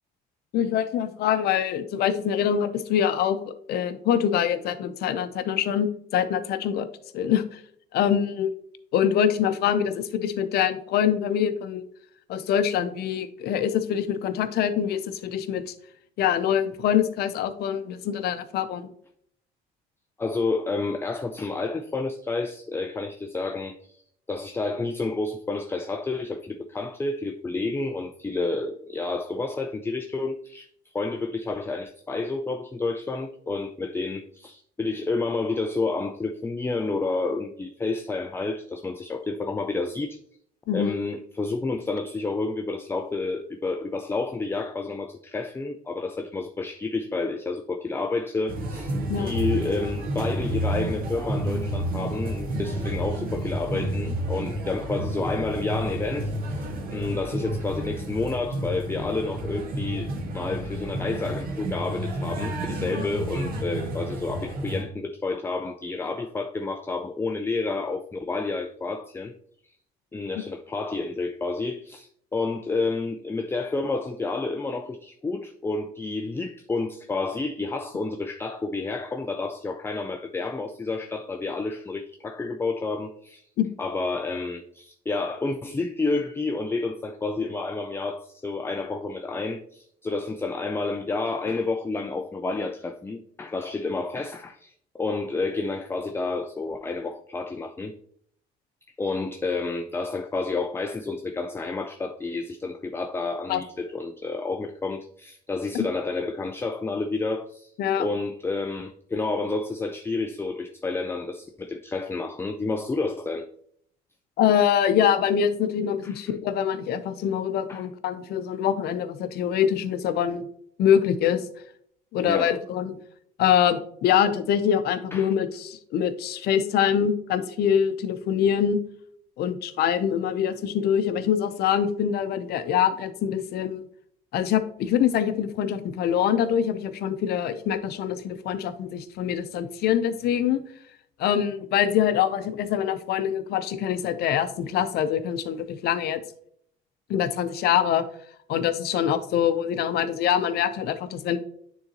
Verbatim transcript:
Du, ich wollte dich mal fragen, weil, soweit ich es in Erinnerung habe, bist du ja auch in Portugal jetzt seit 'nem Zeit 'ner Zeit noch schon seit 'ner Zeit schon, Gottes Willen. Ähm, und wollte dich mal fragen, wie das ist für dich mit deinen Freunden, Familie von aus Deutschland. Wie, äh, ist das für dich mit Kontakt halten? Wie ist das für dich mit, ja, neuem Freundeskreis aufbauen? Wie sind da deine Erfahrungen? Also ähm, erstmal zum alten Freundeskreis äh, kann ich dir sagen, dass ich da halt nie so einen großen Freundeskreis hatte. Ich habe viele Bekannte, viele Kollegen und viele, ja, sowas halt in die Richtung. Freunde wirklich habe ich eigentlich zwei so, glaube ich, in Deutschland. Und mit denen bin ich immer mal wieder so am Telefonieren oder irgendwie FaceTime halt, dass man sich auf jeden Fall nochmal wieder sieht. Mhm. Ähm, versuchen uns dann natürlich auch irgendwie über das Laufe, über, übers laufende Jahr quasi nochmal zu treffen, aber das ist halt immer super schwierig, weil ich ja super viel arbeite, Ja. die ähm, beide ihre eigene Firma in Deutschland haben, deswegen auch super viel arbeiten und wir haben quasi so einmal im Jahr ein Event. Mm, Das ist jetzt quasi nächsten Monat, weil wir alle noch irgendwie mal für so eine Reiseagentur gearbeitet haben, für dieselbe und äh, quasi so Abiturienten betreut haben, die ihre Abifahrt gemacht haben, ohne Lehrer auf Novalia in Kroatien. Mm, Das ist so eine Partyinsel quasi. Und ähm, mit der Firma sind wir alle immer noch richtig gut und die liebt uns quasi. Die hasst unsere Stadt, wo wir herkommen. Da darf sich auch keiner mehr bewerben aus dieser Stadt, da wir alle schon richtig Kacke gebaut haben. Aber ähm, ja, uns liebt die irgendwie und lädt uns dann quasi immer einmal im Jahr zu einer Woche mit ein, sodass wir uns dann einmal im Jahr eine Woche lang auf Novalia treffen. Das steht immer fest und äh, gehen dann quasi da so eine Woche Party machen. Und ähm, da ist dann quasi auch meistens unsere ganze Heimatstadt, die sich dann privat da Krass. anbietet und äh, auch mitkommt. Da siehst du dann halt deine Bekanntschaften alle wieder. Ja. Und ähm, genau, aber ansonsten ist es halt schwierig, so durch zwei Ländern das mit dem Treffen machen. Wie machst du das denn? Äh, ja, bei mir ist es natürlich noch ein bisschen schwieriger, wenn man nicht einfach so mal rüberkommen kann für so ein Wochenende, was ja theoretisch in Lissabon möglich ist. Oder Ja, weit schon. Äh, ja, tatsächlich auch einfach nur mit, mit FaceTime, ganz viel telefonieren und schreiben immer wieder zwischendurch. Aber ich muss auch sagen, ich bin da über die der- Jahre jetzt ein bisschen, also ich habe, ich würde nicht sagen, ich habe viele Freundschaften verloren dadurch, aber ich habe schon viele, ich merke das schon, dass viele Freundschaften sich von mir distanzieren deswegen. Ähm, weil sie halt auch, also ich habe gestern mit einer Freundin gequatscht, die kenne ich seit der ersten Klasse, also wir kennen uns schon wirklich lange jetzt, über zwanzig Jahre. Und das ist schon auch so, wo sie dann auch meinte, so ja, man merkt halt einfach, dass wenn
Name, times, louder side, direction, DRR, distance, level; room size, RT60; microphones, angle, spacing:
voice 1, 0.5-6.9 7.1-7.6 7.9-8.5 8.9-11.9 12.3-15.7 16.2-18.9 40.7-41.0 49.1-49.3 83.6-83.7 103.5-103.6 105.7-105.8 107.8-108.1 114.4-120.5 120.8-121.4 122.1-123.0 123.4-128.8 129.4-133.9 134.3-140.6 141.2-146.2 147.1-148.0 148.5-151.4, left 9 dB, 70° left, 11 dB, 0.7 m, -24 dB
voice 2, 20.2-40.2 40.7-69.3 70.1-83.4 83.8-97.9 99.0-113.5 116.0-116.2 117.7-117.9 122.3-122.6 125.1-125.3, left 3 dB, 15° left, 7 dB, 0.4 m, -30 dB
sound 1, 48.5-64.8, right 1 dB, 60° right, 1.6 m, -30 dB
9.3 x 3.9 x 2.9 m, 0.66 s
cardioid pair, 110°, 17 cm